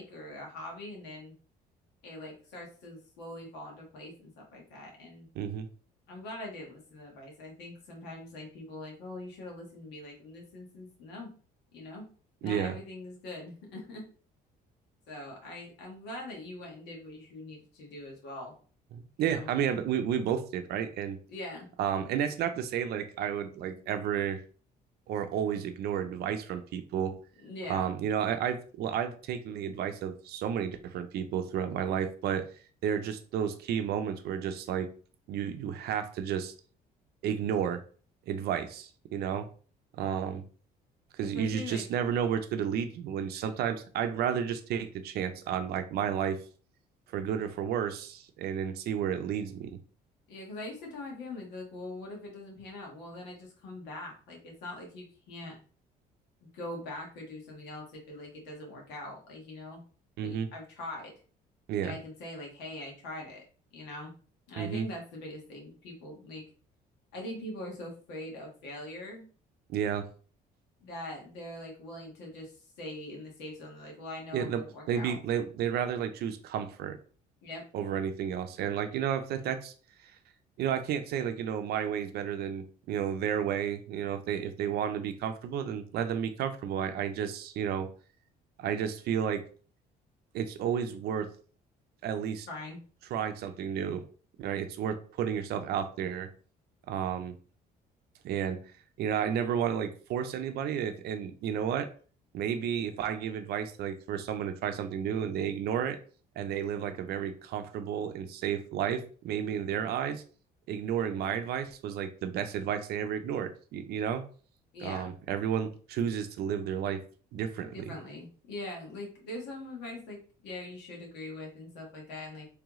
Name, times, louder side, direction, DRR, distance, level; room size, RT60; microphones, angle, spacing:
voice 1, 0.0-1.3 2.0-5.3 6.1-11.3 11.7-12.1 12.4-14.1 15.1-18.5 19.2-19.5 21.3-21.7 27.4-27.9 41.2-41.8 50.3-55.6 56.4-59.8 60.2-61.1 61.8-63.4 63.7-64.1 64.5-66.4 67.1-69.3 70.8-75.2 77.4-77.6 92.5-92.8 114.7-115.1 117.7-122.5, left 1 dB, 85° left, -1 dB, 1.5 m, -42 dB
voice 2, 5.4-5.7 12.4-12.8 18.9-21.2 21.8-24.4 25.1-27.2 27.7-32.5 32.8-34.9 35.3-36.5 37.2-37.8 38.3-39.5 39.9-40.4 41.2-46.4 47.1-49.8 60.2-60.5 61.7-61.9 64.6-64.9 69.7-70.1 74.3-77.0 77.7-79.7 80.0-80.1 80.6-87.9 88.6-89.4 90.3-91.3 92.0-92.5 93.1-94.0 94.4-96.3 96.9-97.4 98.2-98.6 99.0-101.9 102.3-106.0 106.4-110.2 110.7-114.2 114.8-117.0 117.3-117.9, right 8 dB, 70° right, 8 dB, 0.5 m, -32 dB
3.3 x 3.0 x 3.6 m, 0.41 s
cardioid pair, 110°, 17 cm